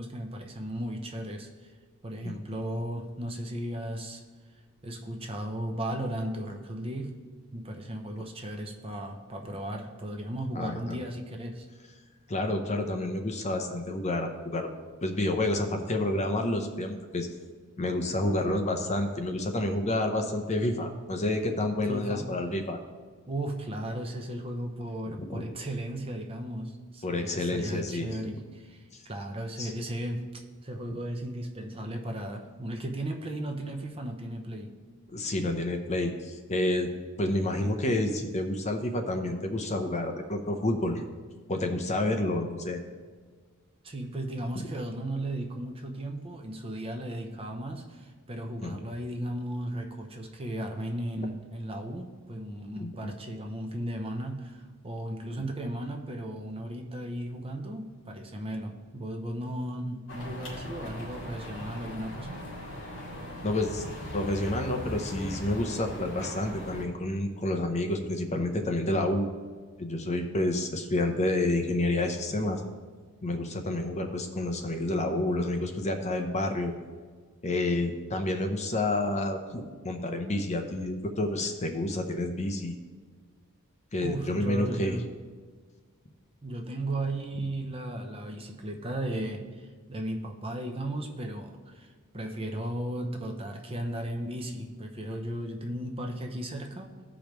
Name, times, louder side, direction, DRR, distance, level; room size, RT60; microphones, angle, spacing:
voice 1, 0.0-1.7 2.0-4.2 4.8-7.2 7.5-11.7 21.9-22.3 23.3-34.7 43.8-62.4 84.0-85.1 86.4-96.9, right 1 dB, 25° right, 3 dB, 0.7 m, -35 dB
voice 2, 10.5-11.0 12.3-14.7 15.0-17.3 17.8-22.8 25.2-25.4 27.0-28.1 28.9-29.0 29.6-29.7 35.1-36.9 37.2-41.0 41.5-42.8 48.6-48.8 52.8-53.1 63.4-63.9 64.1-69.3 69.8-72.6 73.2-76.7 77.4-82.7 83.9-85.0, left 1 dB, 30° left, 5 dB, 0.7 m, -29 dB
sound 1, 60.1-66.8, equal, 60° left, 2.3 m, -39 dB
15.0 x 5.0 x 3.1 m, 1.5 s
head